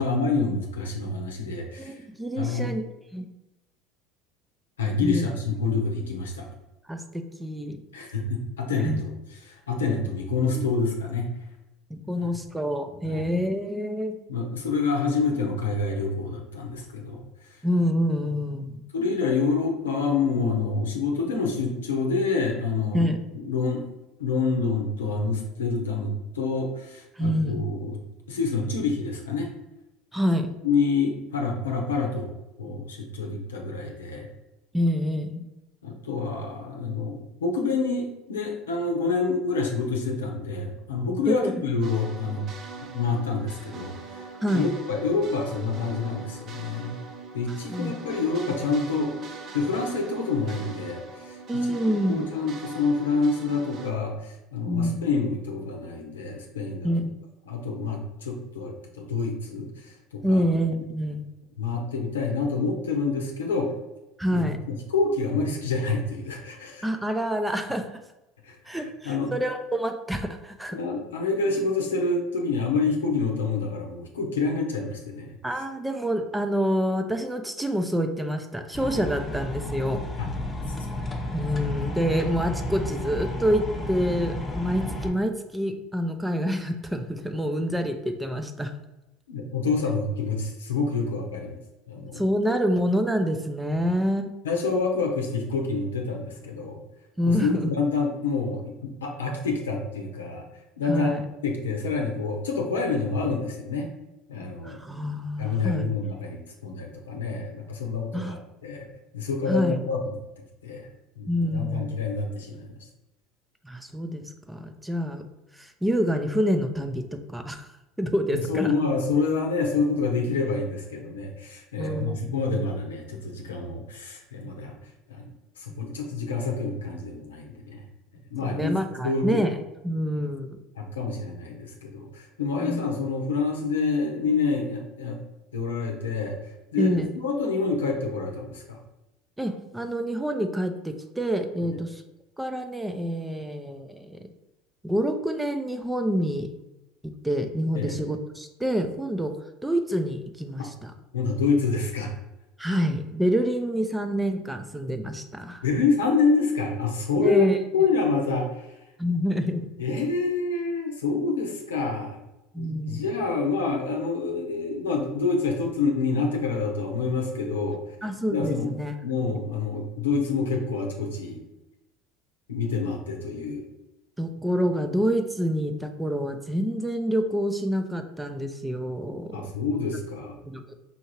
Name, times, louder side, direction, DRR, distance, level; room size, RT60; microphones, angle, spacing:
voice 1, 0.0-1.9 2.4-2.7 4.8-6.5 7.9-9.1 9.5-11.3 12.2-12.3 13.0-13.3 14.3-17.2 18.9-23.0 23.3-23.8 24.2-28.0 28.3-29.5 30.6-32.3 32.6-34.3 35.8-42.5 42.9-47.0 47.3-49.1 49.5-51.4 52.1-56.9 57.5-59.7 60.1-60.5 61.6-63.7 64.3-64.5 64.9-66.9 68.5-69.3 70.7-75.4 80.2-80.3 89.3-91.6 91.9-92.2 94.4-96.8 97.2-100.5 100.8-101.1 101.4-103.9 104.3-104.8 105.4-108.4 108.6-108.9 109.1-110.2 110.6-110.9 111.2-112.7 118.3-124.7 125.1-125.2 125.6-127.8 128.3-128.7 129.0-129.4 130.8-135.2 135.5-136.3 136.7-138.8 141.7-141.8 147.7-148.0 150.6-150.7 151.1-152.1 155.6-157.5 157.7-158.7 159.8-162.2 162.6-167.8 168.3-168.7 169.0-171.4 172.5-173.6 179.3-180.4, left 4 dB, 85° left, 1 dB, 0.7 m, -27 dB
voice 2, 1.7-2.8 3.1-3.3 5.0-5.2 6.9-7.8 8.8-9.0 10.6-10.7 11.9-14.1 17.6-18.8 22.9-23.2 27.2-27.6 30.1-30.5 34.7-35.4 41.3-41.5 44.4-44.7 47.7-47.9 51.5-52.3 54.7-55.0 56.8-57.2 60.2-61.2 64.2-64.6 66.8-67.9 68.7-70.8 75.4-80.1 81.3-88.7 92.2-94.3 97.2-97.7 100.9-101.2 104.6-105.9 108.1-108.4 109.5-109.8 111.3-112.0 113.6-115.2 115.5-117.6 118.0-118.7 121.8-122.2 128.4-129.5 129.8-130.6 132.6-132.8 136.8-137.1 139.4-142.0 142.4-144.3 144.8-146.5 147.2-149.3 149.6-150.9 152.6-155.6 157.2-157.6 159.0-159.7 162.5-163.0 168.0-168.9 174.2-179.4 180.5-180.8, equal, 5° right, 6 dB, 0.5 m, -27 dB
sound 1, 41.8-53.9, right 3 dB, 50° right, 0.8 m, -42 dB
sound 2, 78.7-85.1, left 1 dB, 25° left, 1.0 m, -32 dB
5.5 x 2.7 x 3.0 m, 0.96 s
hypercardioid pair, 75°, 0 cm